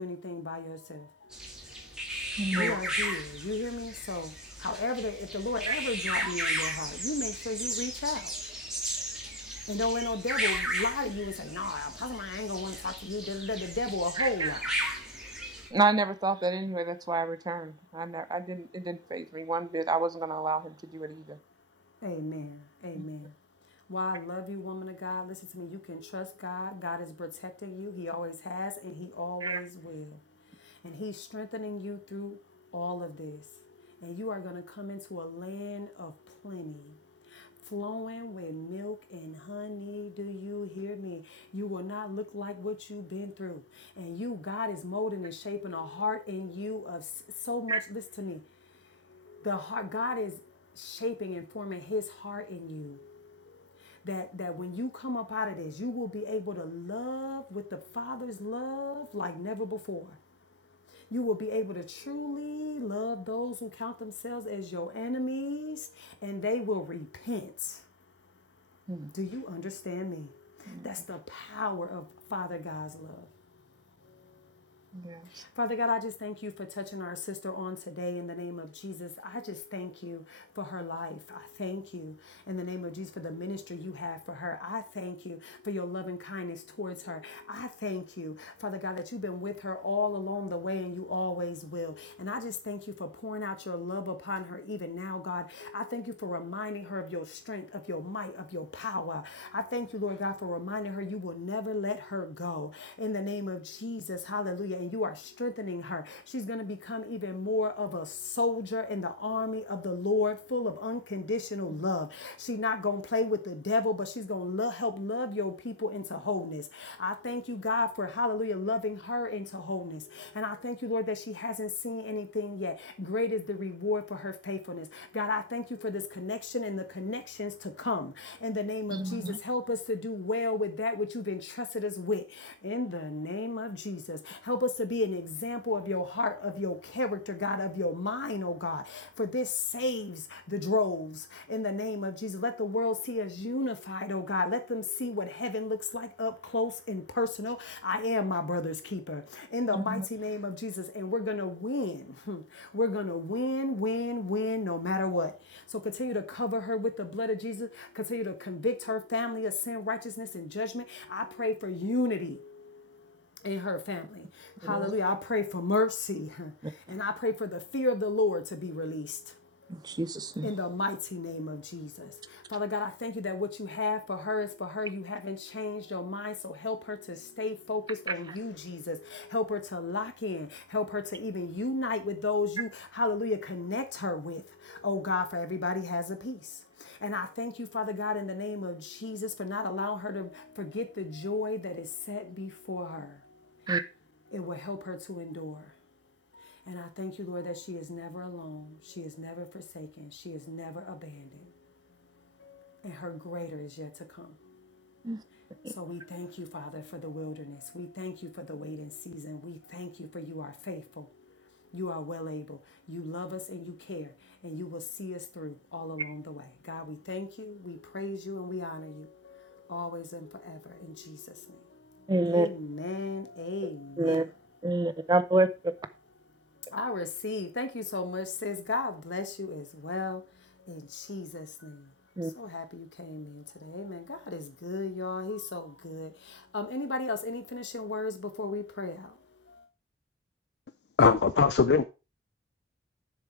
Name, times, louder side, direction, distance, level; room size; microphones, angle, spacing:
voice 1, 0.0-1.4 1.7-1.9 2.2-8.3 9.7-14.6 22.0-23.3 23.9-30.2 30.6-32.4 32.7-37.0 37.2-47.1 47.4-48.4 49.1-60.2 60.9-67.8 69.1-73.3 74.0-74.3 75.3-163.2 163.4-169.7 170.4-193.7 194.3-195.7 196.3-201.5 202.4-204.7 205.5-211.2 211.7-224.2 226.6-231.9 232.3-239.2 239.5-239.6, left 3 dB, 85° left, 1.4 m, -34 dB
sound 1, 1.3-15.7, equal, 5° right, 1.8 m, -35 dB
voice 2, 2.4-2.8 5.7-5.8 14.2-14.6 15.7-21.4 22.9-23.0 29.4-29.6 47.7-47.8 68.9-69.1 70.7-70.9 74.9-75.4 128.9-129.4 149.7-150.0 164.6-164.9 166.6-166.7 169.7-170.5 178.1-178.2 193.7-193.8 205.0-205.2 205.6-205.7 222.1-222.5 224.0-224.2 224.6-225.7 232.2-232.3, right 2 dB, 20° right, 0.5 m, -29 dB
voice 3, 241.0-241.8, left 5 dB, 70° left, 0.4 m, -21 dB
7.2 x 6.7 x 4.6 m
head